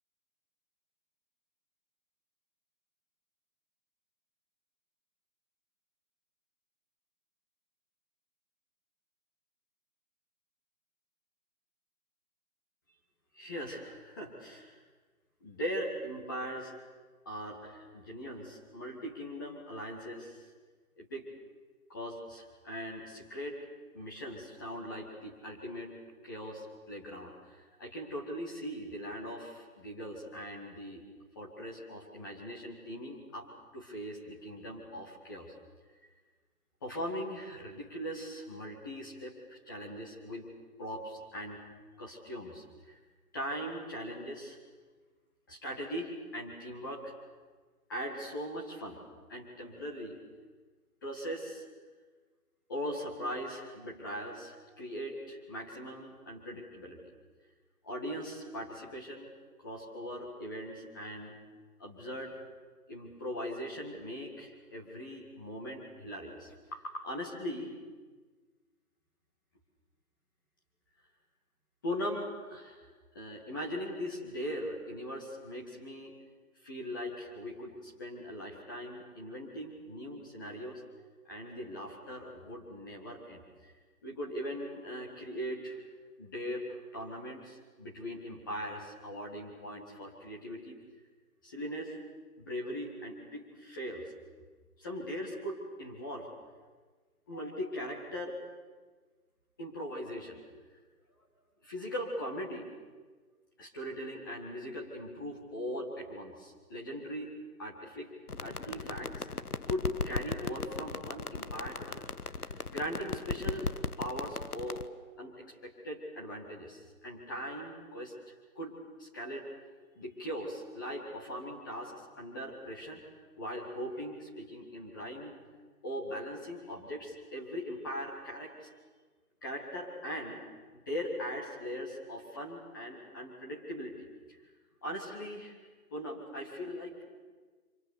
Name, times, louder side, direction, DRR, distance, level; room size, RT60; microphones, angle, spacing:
voice 1, 13.3-14.7 15.4-16.7 17.3-20.5 21.0-21.2 21.9-23.6 23.9-25.9 26.2-31.0 31.4-33.5 33.7-35.5 36.8-40.5 40.8-41.6 42.0-43.0 43.3-44.6 45.5-47.1 47.9-49.0 49.3-50.2 51.0-51.6 52.7-57.1 57.8-59.3 59.6-61.4 61.8-62.3 62.9-67.7 71.8-72.9 73.2-76.1 76.6-80.8 81.3-83.7 84.0-85.8 86.2-90.8 91.4-91.9 92.4-94.1 94.8-96.3 97.3-98.3 99.6-100.4 101.6-102.7 103.6-107.3 107.6-108.1 108.4-109.3 109.7-113.7 114.0-114.8 115.2-119.5 120.0-123.0 123.4-125.4 125.8-128.7 129.4-130.4 130.7-134.4 134.8-135.6 135.9-137.1, equal, 15° left, -2 dB, 1.8 m, -40 dB
sound 1, 108.3-114.9, left 4 dB, 75° left, 1.2 m, -37 dB
27.5 x 25.5 x 6.9 m, 1.4 s
figure-of-eight pair, 160°, 45 cm